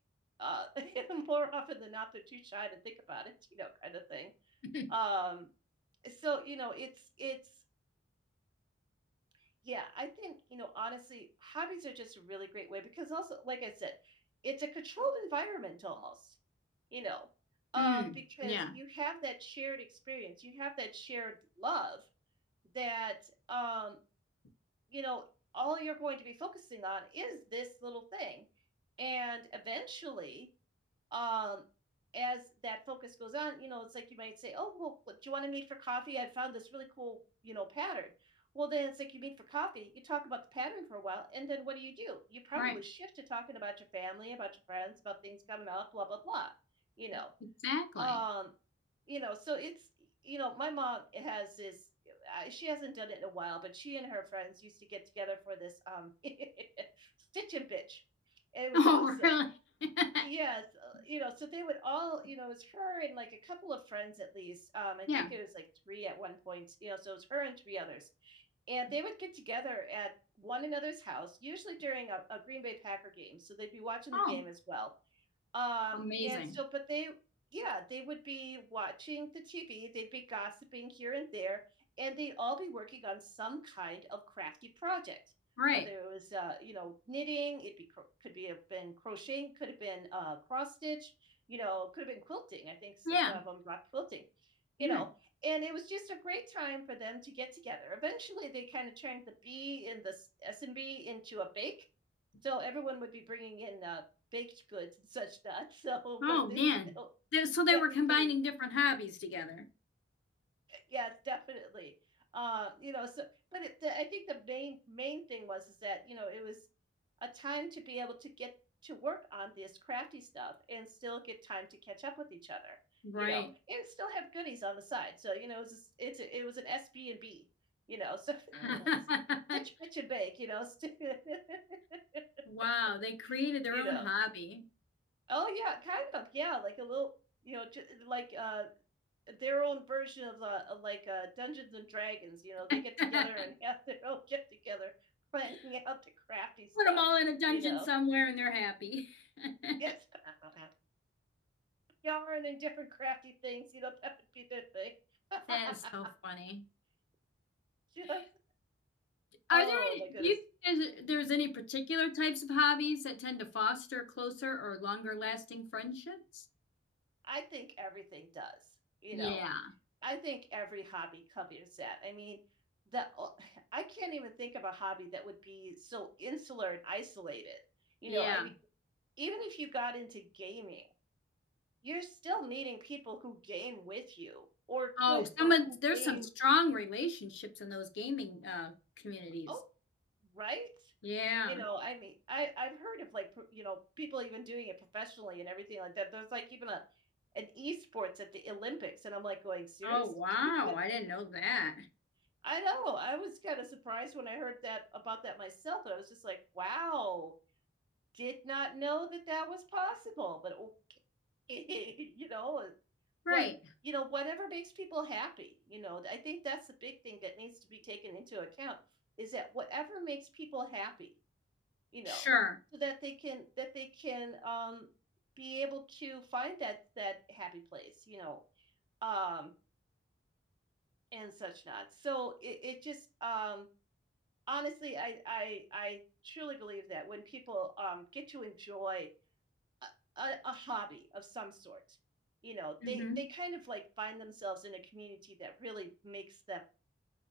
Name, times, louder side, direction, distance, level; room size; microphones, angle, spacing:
voice 1, 0.4-3.2 3.5-4.3 4.9-5.5 6.0-6.9 7.2-7.4 9.6-14.1 14.4-16.2 16.9-17.3 17.7-18.1 18.4-22.0 22.7-23.2 23.5-24.0 24.9-25.2 25.5-28.4 29.0-30.5 31.1-31.6 32.1-37.2 37.4-38.1 38.5-46.5 47.0-47.3 48.0-48.5 49.1-49.7 50.2-51.7 52.1-56.5 56.8-58.0 58.5-59.3 60.2-70.1 70.4-74.9 75.5-77.1 77.5-81.6 82.0-85.2 85.7-87.7 88.2-91.1 91.5-94.2 94.8-95.1 95.4-100.1 100.4-101.7 102.4-104.0 104.3-106.6 107.0-107.1 107.7-108.3 110.7-111.9 112.3-113.2 113.5-116.6 117.2-118.5 118.8-122.8 123.2-123.4 123.7-127.4 127.9-128.9 129.5-129.6 129.9-131.8 132.1-132.2 133.7-134.1 135.3-137.1 137.4-138.7 139.3-142.8 143.1-144.4 144.6-144.9 145.3-146.0 146.3-147.0 147.5-147.9 149.8-149.9 150.2-150.7 152.0-154.9 155.3-155.7 158.0-158.2 159.5-160.3 167.3-168.5 169.0-169.4 170.0-172.4 172.9-177.6 178.0-178.5 179.2-180.8 181.8-186.3 189.5-189.6 190.3-190.7 191.4-196.8 197.3-200.0 200.6-200.7 202.4-207.3 208.1-210.7 211.5-212.7 213.3-213.5 213.8-218.8 219.2-221.1 221.9-222.3 222.8-224.9 225.4-228.4 229.0-229.5 231.1-233.7 234.5-239.1 239.8-239.9 240.2-241.8 242.4-246.6, right 3 dB, 25° right, 0.6 m, -41 dB
voice 2, 17.8-18.1 18.4-18.7 42.6-42.8 47.6-48.1 58.7-59.5 59.8-60.3 65.1-65.3 74.1-74.4 75.9-76.5 85.6-85.8 93.1-93.4 94.8-95.0 106.2-106.9 107.3-109.6 123.0-123.5 128.6-129.6 132.5-134.6 142.7-143.4 146.8-149.8 155.5-156.6 159.5-160.3 160.6-166.4 169.1-169.7 178.1-178.5 185.0-188.7 189.0-189.5 191.0-191.6 199.8-201.9 213.3-213.5 222.1-222.6 242.8-243.2, left 4 dB, 80° left, 0.5 m, -33 dB
4.9 x 2.2 x 2.4 m
head